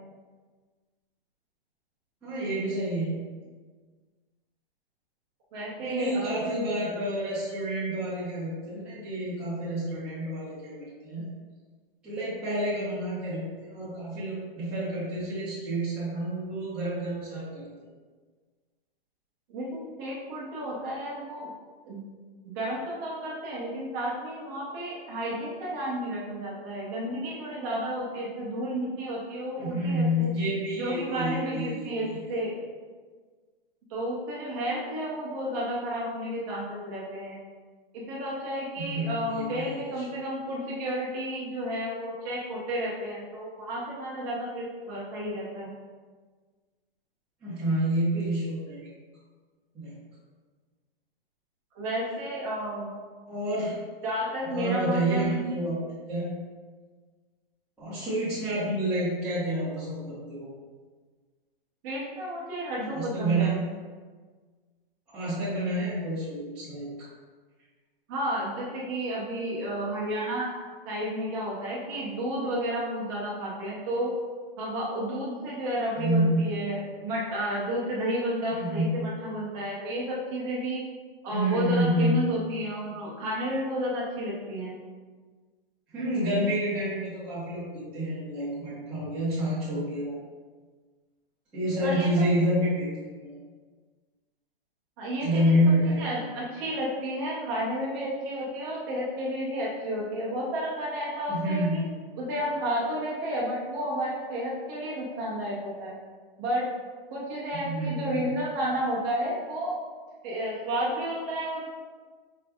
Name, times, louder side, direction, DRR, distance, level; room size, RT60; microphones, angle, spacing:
voice 1, 2.2-3.2 5.8-10.7 11.0-11.2 12.0-17.6 29.6-32.2 38.8-40.0 47.4-48.9 49.7-49.9 53.3-53.7 54.4-56.3 57.8-60.5 62.9-63.5 65.1-66.9 76.0-76.5 78.5-79.1 81.3-82.2 85.9-90.1 91.5-92.9 93.2-93.3 95.2-96.1 101.3-101.9 107.6-108.2, right 1 dB, 5° right, -17 dB, 1.0 m, -28 dB
voice 2, 5.5-6.3 19.5-21.5 21.9-22.0 22.5-30.3 30.7-32.6 33.9-37.4 37.9-45.7 51.7-52.9 54.0-55.6 61.8-63.6 68.1-70.5 70.8-74.1 74.6-80.8 81.2-84.8 91.8-92.3 95.0-95.6 95.8-101.8 102.2-105.9 106.4-106.7 107.1-109.8 110.2-111.6, equal, 20° right, -5 dB, 0.6 m, -31 dB
5.0 x 3.2 x 2.3 m, 1.5 s
hypercardioid pair, 165°, 30 cm